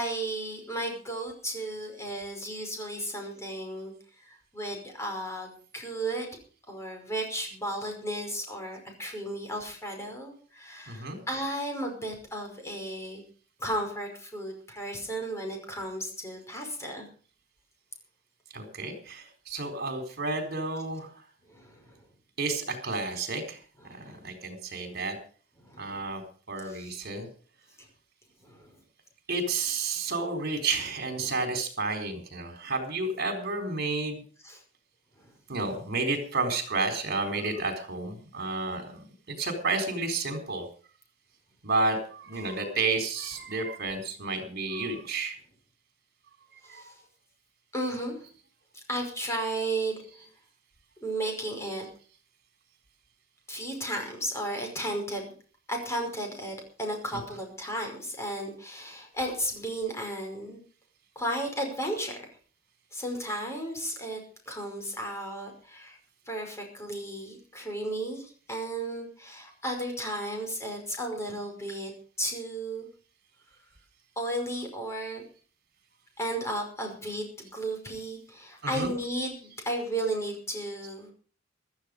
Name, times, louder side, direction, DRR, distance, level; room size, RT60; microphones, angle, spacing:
voice 1, 0.0-3.9 4.2-6.3 6.7-13.2 13.6-17.1 21.5-22.0 23.8-24.3 25.6-26.0 26.6-27.0 28.4-28.8 31.2-31.4 34.4-34.6 35.2-35.3 46.6-47.0 47.7-48.3 48.9-50.0 51.0-51.9 53.5-55.3 55.7-60.6 61.2-62.2 62.9-64.2 64.5-66.0 66.3-71.9 72.2-72.9 74.2-75.2 76.2-81.1, right 1 dB, 15° left, 2 dB, 5.4 m, -34 dB
voice 2, 18.5-21.2 22.4-23.6 23.9-25.2 25.8-26.2 26.5-27.3 29.3-34.2 35.5-40.7 41.6-45.4 46.7-46.9 57.1-57.4 78.6-78.9, right 3 dB, 55° right, 5 dB, 4.2 m, -31 dB
15.0 x 13.0 x 5.2 m, 0.41 s
head